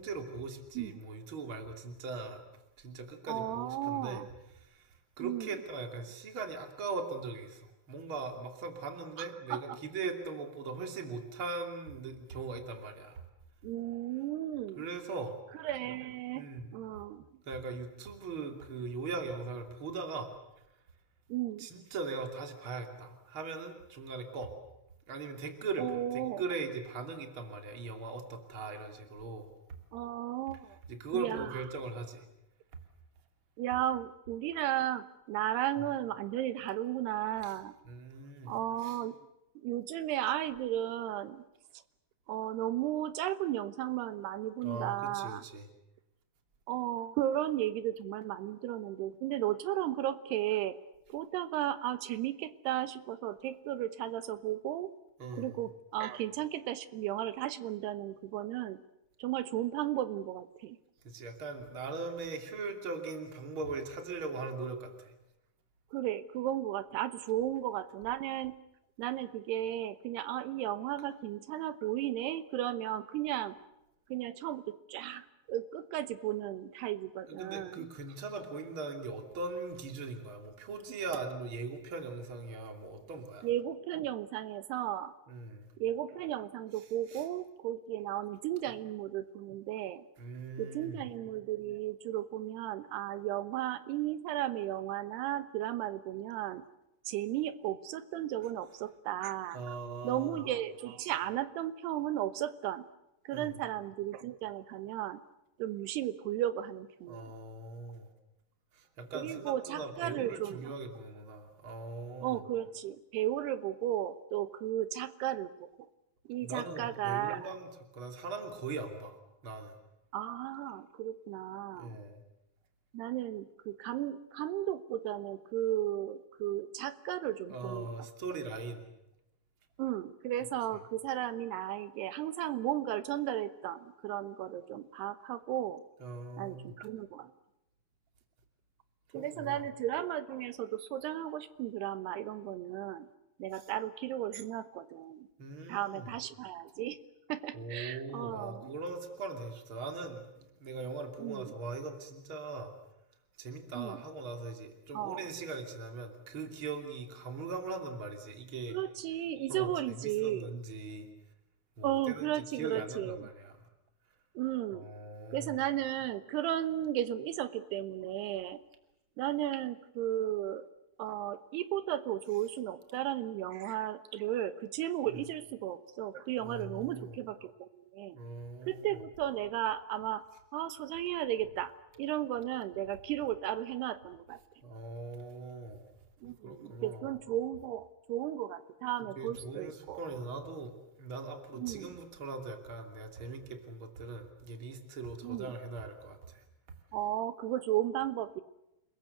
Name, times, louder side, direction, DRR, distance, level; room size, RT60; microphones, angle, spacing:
voice 1, 0.0-2.4 2.8-4.2 4.6-13.2 14.8-15.4 15.8-15.9 16.3-16.7 17.4-20.3 21.6-24.5 25.1-29.5 30.9-32.2 35.8-35.9 37.4-37.5 37.8-38.5 38.8-39.0 44.6-45.7 55.2-55.6 61.0-65.1 77.3-83.5 85.3-85.7 87.1-87.2 90.2-91.0 99.5-100.4 103.3-103.6 107.0-108.1 108.7-112.4 116.4-119.8 121.7-122.2 127.5-128.8 136.0-136.7 139.1-139.6 143.5-143.7 145.4-146.1 147.5-152.7 153.4-158.8 159.5-161.1 161.8-163.7 164.7-165.6 175.1-175.2 176.4-177.2 178.1-179.0 184.6-185.8 186.4-187.1 189.0-190.7 191.0-196.4, right 4 dB, 35° right, 6 dB, 3.2 m, -40 dB
voice 2, 3.3-4.3 5.2-5.6 9.2-9.3 9.5-9.8 13.6-14.8 15.6-17.3 21.3-21.7 25.8-26.4 29.9-30.8 31.1-31.6 33.6-37.7 38.5-39.2 39.6-41.4 42.3-45.4 46.7-50.8 51.1-54.9 55.4-58.8 59.2-60.8 65.9-68.6 69.0-73.6 74.1-77.9 83.4-85.1 85.8-90.1 90.6-96.6 97.1-99.6 100.0-102.9 103.3-105.2 105.6-107.3 109.1-110.7 112.2-115.9 116.3-117.5 120.1-122.0 122.9-127.9 129.8-135.8 136.4-137.3 139.1-143.1 143.4-145.3 145.7-147.0 147.3-148.7 151.2-151.5 153.7-154.0 154.9-155.2 158.7-160.5 161.8-163.3 164.4-164.9 165.3-168.6 169.2-170.7 171.0-177.7 177.9-178.2 178.6-180.2 180.5-184.4 186.2-190.0 191.6-191.9 195.2-195.5 196.9-198.4, right 13 dB, 85° right, 14 dB, 3.2 m, -35 dB
29.5 x 21.0 x 8.0 m, 0.88 s
omnidirectional pair, 4.6 m